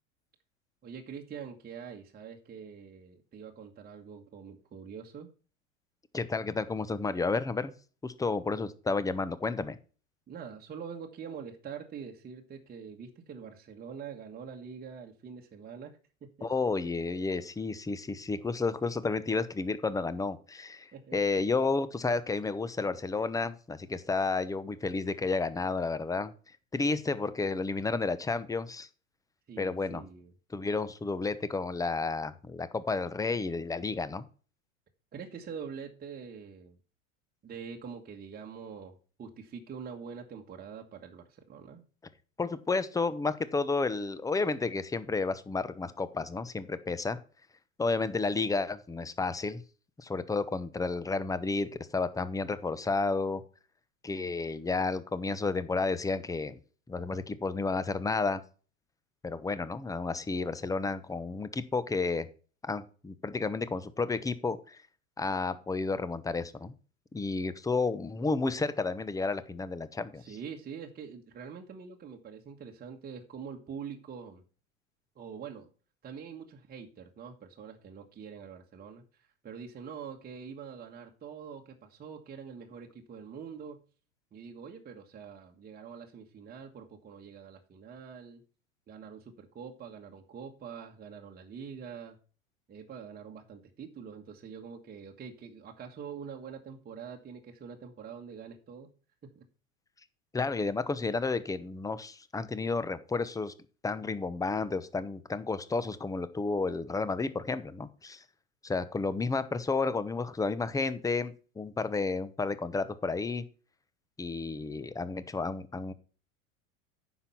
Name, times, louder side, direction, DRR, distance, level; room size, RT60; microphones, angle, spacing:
voice 1, 0.8-5.3 10.3-16.0 16.4-16.5 20.9-21.4 29.5-30.3 35.1-36.8 37.4-41.8 70.2-74.4 75.1-75.7 76.0-83.8 84.3-88.4 88.9-92.2 92.7-98.9 99.2-99.4, right 6 dB, 25° right, 1 dB, 1.5 m, -45 dB
voice 2, 6.1-7.7 8.0-9.8 16.4-26.3 26.7-28.9 29.6-30.0 30.5-34.2 42.4-47.2 47.8-49.6 50.0-53.4 54.0-56.6 56.9-58.4 59.2-62.3 62.6-64.8 65.2-66.7 67.1-70.2 100.3-103.5 103.8-108.2 108.6-113.4 114.2-115.9, left 3 dB, 10° left, 15 dB, 0.8 m, -31 dB
9.7 x 6.2 x 5.5 m, 0.38 s
hypercardioid pair, 95°, 40 cm